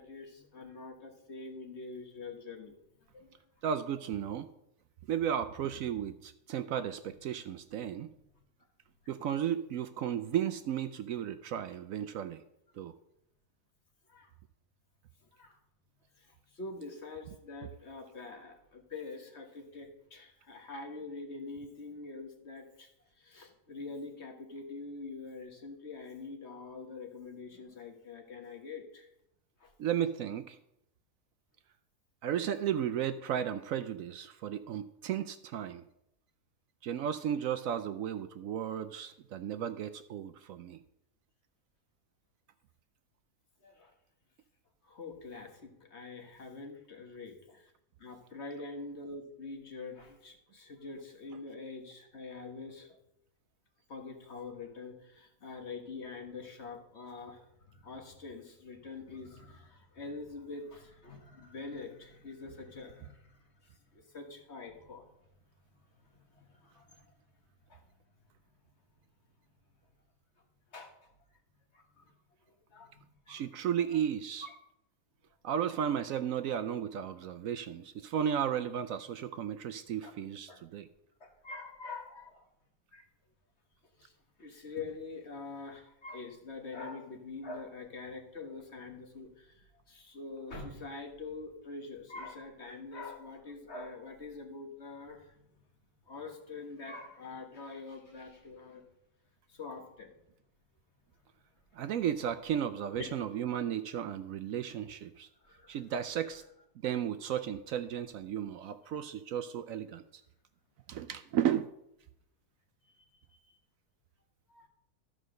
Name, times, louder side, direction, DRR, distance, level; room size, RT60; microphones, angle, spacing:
voice 1, 0.0-2.9 3.1-3.7 6.8-6.9 14.1-14.3 15.2-15.6 16.2-22.9 23.2-29.1 29.6-29.7 43.6-43.9 44.8-47.7 48.0-53.0 53.9-65.1 65.7-67.2 67.7-67.8 70.7-71.1 71.7-72.1 72.5-73.4 73.9-74.0 74.4-74.6 80.0-80.2 80.5-80.6 81.2-82.5 82.9-83.1 84.0-95.6 96.1-98.8 99.5-100.2 103.0-103.1 105.4-105.8 112.8-113.5 114.5-114.7, left 3 dB, 45° left, 4 dB, 1.7 m, -45 dB
voice 2, 3.6-4.5 5.1-8.1 9.1-12.4 12.8-12.9 29.8-30.6 32.2-35.8 36.8-40.8 73.3-74.5 75.4-80.9 101.7-105.3 105.7-106.4 106.8-110.0 110.9-111.7, right 9 dB, 70° right, 11 dB, 0.9 m, -34 dB
13.0 x 5.0 x 6.4 m, 0.79 s
omnidirectional pair, 1.6 m